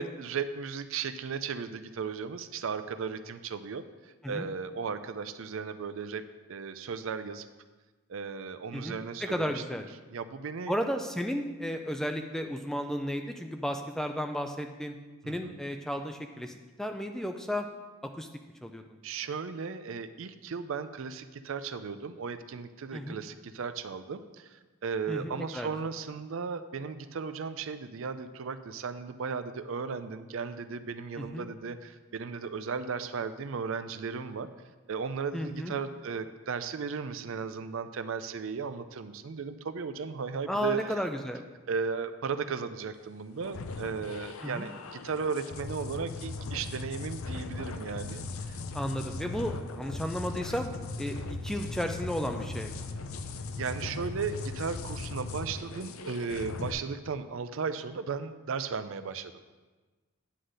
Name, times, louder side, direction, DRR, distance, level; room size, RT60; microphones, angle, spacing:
voice 1, 0.0-6.2 6.5-7.5 8.1-9.6 10.1-10.8 15.2-15.6 19.0-34.5 34.9-41.1 41.7-48.6 53.6-59.3, right 5 dB, 65° right, 11 dB, 0.4 m, -36 dB
voice 2, 8.7-9.9 10.7-14.9 15.3-16.5 16.8-17.7 18.1-18.3 18.6-19.0 22.9-23.2 25.1-25.7 31.2-31.5 35.3-35.7 40.5-41.4 44.4-44.7 48.7-50.7 51.0-51.2 51.4-52.7, equal, ahead, 5 dB, 0.4 m, -33 dB
sound 1, 43.4-56.7, left 3 dB, 75° left, 0.6 m, -38 dB
9.9 x 3.9 x 6.3 m, 1.3 s
head